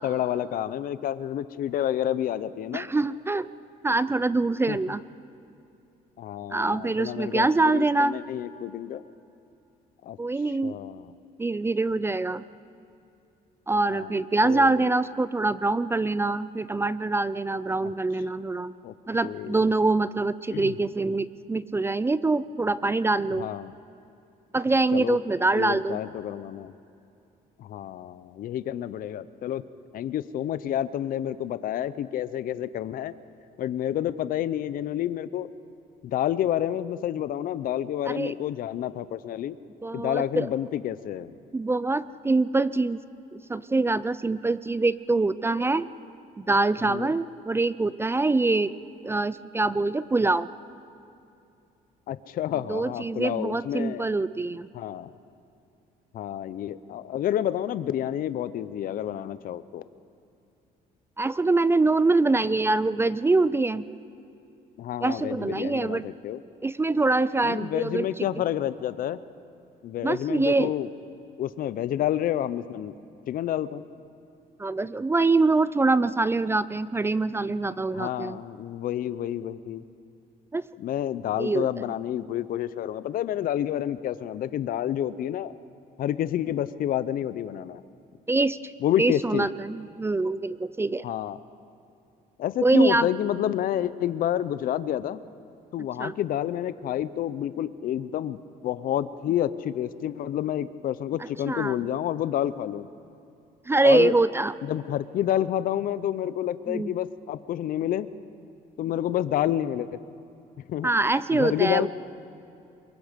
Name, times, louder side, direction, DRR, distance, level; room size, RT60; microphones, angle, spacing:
voice 1, 0.0-2.9 4.7-4.8 6.2-9.0 10.0-10.2 10.6-11.1 13.9-14.8 17.8-17.9 18.8-18.9 19.2-19.7 20.5-20.8 23.4-23.8 24.9-25.2 25.6-26.8 27.6-29.6 29.9-33.1 33.6-35.5 36.0-39.5 39.9-41.3 46.9-47.1 52.1-54.1 54.7-55.1 56.1-59.8 64.8-66.4 67.4-69.2 69.8-70.9 71.4-72.9 73.3-73.8 77.9-79.8 80.8-85.5 86.0-87.8 88.8-89.5 91.0-91.4 92.4-95.2 95.7-102.9 103.8-104.1 104.6-108.1 108.8-109.9 110.7-110.9 111.3-111.9, left 11 dB, 55° left, 15 dB, 0.6 m, -29 dB
voice 2, 2.7-3.5 3.8-5.0 6.5-8.2 10.2-10.8 11.4-12.4 13.7-18.7 19.1-23.5 24.5-26.0 38.1-38.3 39.8-40.5 41.5-43.0 43.3-45.9 46.4-48.7 49.0-50.5 52.7-54.7 61.2-63.8 65.0-66.0 66.6-68.1 70.0-70.7 74.6-78.4 80.5-80.7 81.4-81.7 88.3-88.6 89.0-91.1 92.6-93.1 96.0-96.1 101.5-101.8 103.7-104.5 106.7-106.9 110.8-111.9, right 3 dB, 15° right, 16 dB, 0.4 m, -24 dB
23.5 x 22.0 x 5.2 m, 2.7 s
cardioid pair, 110°, 17 cm